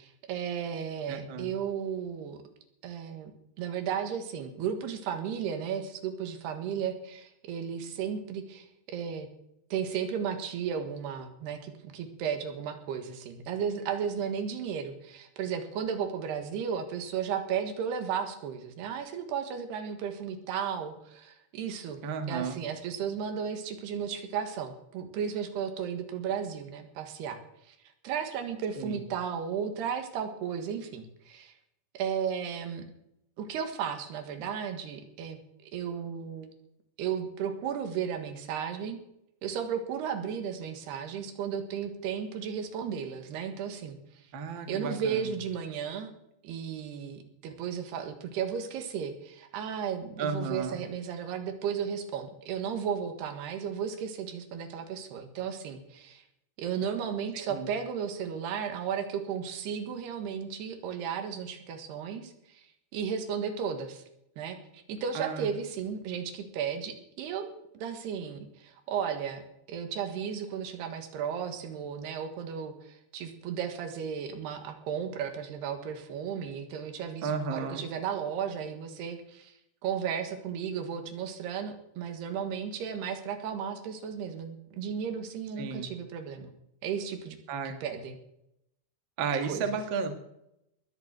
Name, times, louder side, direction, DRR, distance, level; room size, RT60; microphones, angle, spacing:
voice 1, 0.0-2.4 2.8-3.3 3.6-9.3 9.7-22.0 22.3-27.4 27.7-27.8 28.0-31.5 32.0-32.9 33.4-36.5 37.0-39.0 39.4-44.2 44.7-46.1 46.4-56.2 56.6-62.7 62.9-64.0 64.4-79.5 79.8-86.5 86.8-87.4 87.8-88.2 89.5-89.7, right 7 dB, 80° right, 7 dB, 3.6 m, -34 dB
voice 2, 1.1-1.5 22.0-22.6 28.8-29.0 44.3-45.3 50.2-50.8 57.3-57.7 65.1-65.5 77.2-77.9 85.6-85.9 87.5-87.8 89.2-90.1, right 5 dB, 40° right, 6 dB, 1.8 m, -33 dB
20.0 x 6.9 x 9.2 m, 0.81 s
omnidirectional pair, 4.7 m